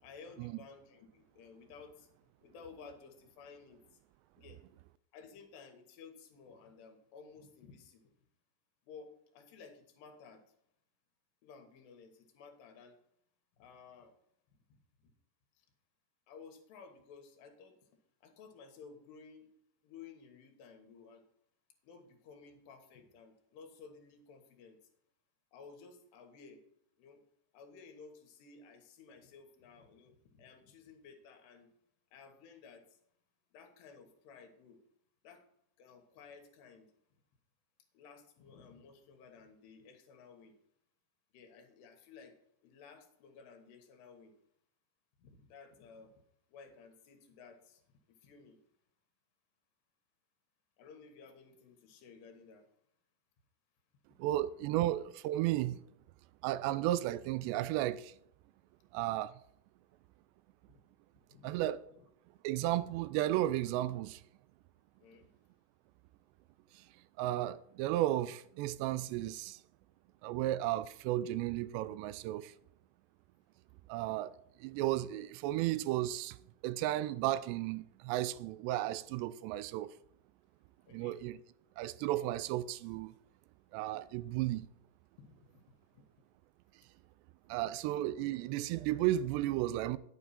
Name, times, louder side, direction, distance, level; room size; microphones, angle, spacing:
voice 1, 0.0-2.1 2.4-4.0 4.4-4.6 5.1-8.2 8.9-10.4 11.4-13.0 13.6-14.1 14.7-14.8 15.6-15.7 16.3-17.8 18.2-19.5 19.8-21.2 21.8-24.8 25.5-26.6 27.0-27.2 27.5-31.7 32.1-33.0 33.5-34.8 35.2-35.5 35.8-36.9 37.9-40.6 41.3-42.4 42.6-44.4 45.2-46.1 46.5-47.8 48.2-48.6 50.8-52.7 60.7-60.8 61.3-61.6 61.9-62.1 65.0-65.3 80.9-81.2 85.2-85.8, left 5 dB, 75° left, 3.4 m, -55 dB
voice 2, 54.2-55.8 56.4-58.1 58.9-59.3 61.4-61.8 62.4-64.2 67.2-69.6 70.2-72.5 73.9-74.3 74.6-76.4 76.6-79.9 80.9-81.4 81.8-83.1 83.7-84.7 87.5-90.0, right 14 dB, 90° right, 2.7 m, -34 dB
11.0 x 8.3 x 4.2 m
omnidirectional pair, 4.9 m